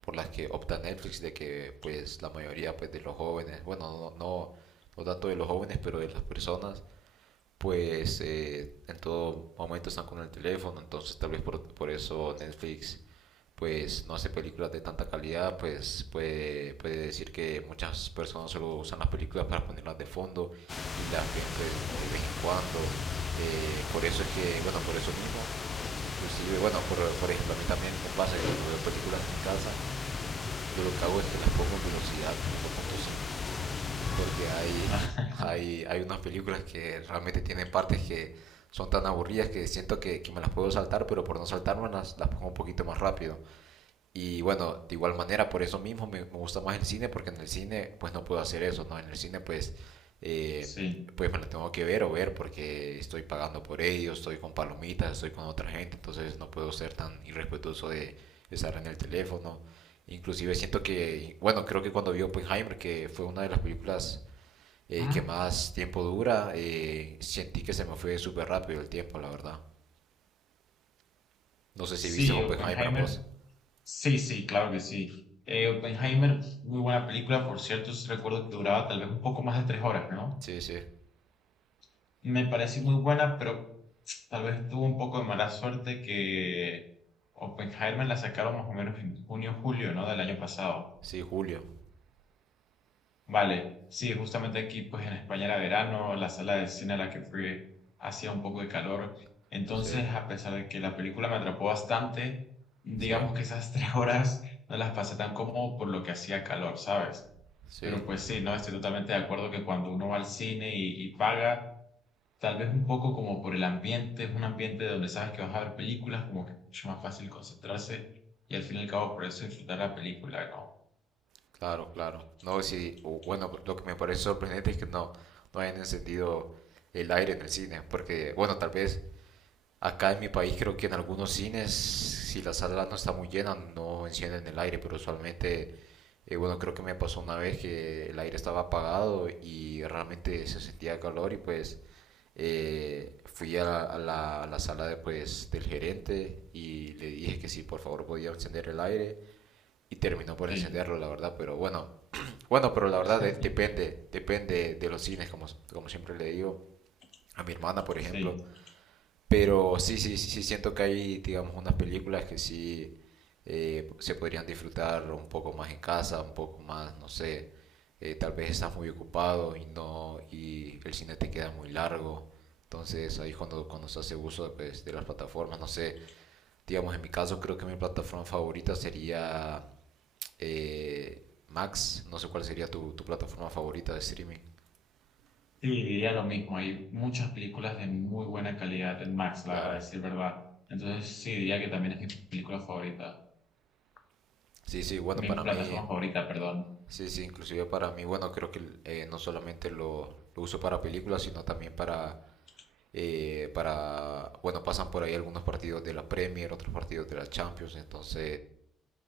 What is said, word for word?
por las que opta Netflix, de que pues la mayoría pues de los jóvenes, bueno, no, no, no tanto de los jóvenes, pero de las personas, pues eh, en todo momento están con el teléfono. Entonces tal vez por, por eso Netflix pues no hace películas de tanta calidad. Pues puede, puede decir que muchas personas solo usan las películas para ponerlas de fondo y las ven pues, de vez en cuando. Eh, por eso es que, bueno, por eso mismo, inclusive, bueno, por, por ejemplo, a mí también me pasa que cuando veo películas en casa, yo lo que hago es que las pongo en velocidad uno punto cinco, porque hay, hay, hay unas películas que realmente tienen partes que son tan aburridas que siento que, que me las puedo saltar, pero por no saltármelas las pongo un poquito más rápido. Y bueno, de igual manera, por eso mismo me, me gusta más el cine, porque en el cine pues no puedo hacer eso, ¿no? En el cine pues, eh, Sí, pues me la tengo que ver o ver porque estoy pagando por ello, estoy con palomitas, estoy con otra gente, entonces no puedo ser tan irrespetuoso de estar en el teléfono. Inclusive siento que, bueno, creo que cuando vi Oppenheimer, que fue una de las películas eh, que más tiempo dura, eh, sentí que se me fue súper rápido el tiempo, la verdad. No sé si viste sí, Oppenheimer, Oppenheimer. vos. Sí, sí, claro que sí. Eh, Oppenheimer, muy buena película, por cierto, sí recuerdo que duraba tal vez un poco más de tres horas, ¿no? Sí, sí. Me pareció muy buena, pero tal vez tuvo un poco de mala suerte que Oppenheimer la sacaron más o menos en junio o julio, ¿no? Del año pasado. Sí, Julio. Vale, sí, justamente aquí pues en España era verano, la sala de cine a la que fui hacía un poco de calor, Sí, entonces a pesar de que la película me atrapó bastante, sí, digamos que esas tres horas no las pasé tan cómodo por lo que hacía calor, ¿sabes? Pero sí. pues sí, no, estoy totalmente de acuerdo que cuando uno va al cine y, y paga, tal vez un poco como por el ambiente, es un ambiente donde sabes que vas a ver películas, como que es mucho más fácil concentrarse y al fin y al cabo por eso disfrutar la película, ¿no? Claro, claro. No, sí, o bueno, lo que me parece sorprendente es que no, no hayan encendido el aire en el cine, porque, bueno, tal vez acá en mi país creo que en algunos cines, si la sala no está muy llena, no encienden el aire, pero usualmente, eh, bueno, creo que me pasó una vez que el aire estaba apagado y realmente se sentía calor y pues eh, fui a la, a la, a la sala de, pues, del gerente y le dije que si por favor podía encender el aire y terminó por Sí. encenderlo, la verdad, pero bueno, bueno, pero la verdad de- depende, depende de los cines, como, como siempre le digo a mi hermana, por ejemplo, Sí. pero sí, sí, sí, sí siento que hay, digamos, unas películas que sí eh, se podrían disfrutar un poco más en casa, un poco más, no sé, eh, tal vez estás muy ocupado y no, y el cine te queda muy largo, entonces ahí cuando, cuando se hace uso pues, de las plataformas, no sé, digamos, en mi caso creo que mi plataforma favorita sería eh, Max, no sé cuál sería tu, tu plataforma favorita de streaming. Sí, diría lo mismo. Hay muchas películas de muy buena calidad en Max, la verdad, Claro. decir verdad. Entonces, sí, diría que también es mi película favorita. Sí, sí, bueno, Mi para mí, plataforma favorita, perdón. sí, sí, inclusive para mí, bueno, creo que eh, no solamente lo, lo uso para películas, sino también para, eh, para, bueno, pasan por ahí algunos partidos de la Premier, otros partidos de la Champions, entonces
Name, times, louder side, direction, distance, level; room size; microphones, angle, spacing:
voice 1, 0.1-4.5 5.0-6.8 7.6-13.0 13.6-22.9 23.4-25.5 26.0-29.8 30.7-33.2 34.2-43.8 44.1-50.7 51.2-64.2 64.9-69.6 71.8-73.2 80.4-80.9 91.0-91.6 99.8-100.0 103.0-103.2 107.7-108.0 121.6-126.4 126.9-129.0 129.8-135.9 136.3-142.0 142.4-143.1 143.4-149.1 150.0-151.9 152.1-156.6 157.3-158.4 159.3-162.9 163.5-167.4 168.0-172.2 172.7-176.3 176.7-179.6 180.2-181.1 181.5-184.4 189.5-189.8 194.7-195.8 196.9-200.1 200.4-202.1 202.9-208.4, right 9 dB, 75° right, 0.5 m, -34 dB
sound 1, 20.7-35.1, left 4 dB, 30° left, 0.5 m, -35 dB
voice 2, 34.9-35.5 50.6-51.0 65.0-65.2 72.0-73.1 73.9-75.2 75.5-80.3 82.2-83.6 84.1-86.8 87.4-90.9 93.3-93.7 93.9-97.6 98.0-99.1 99.5-102.4 102.8-107.2 107.8-111.6 112.4-118.0 118.5-120.7 150.5-150.7 158.1-158.3 185.6-190.4 190.7-193.1 195.1-196.7, left 4 dB, 45° left, 1.1 m, -32 dB
7.9 x 3.6 x 5.7 m
cardioid pair, 130°, 0 cm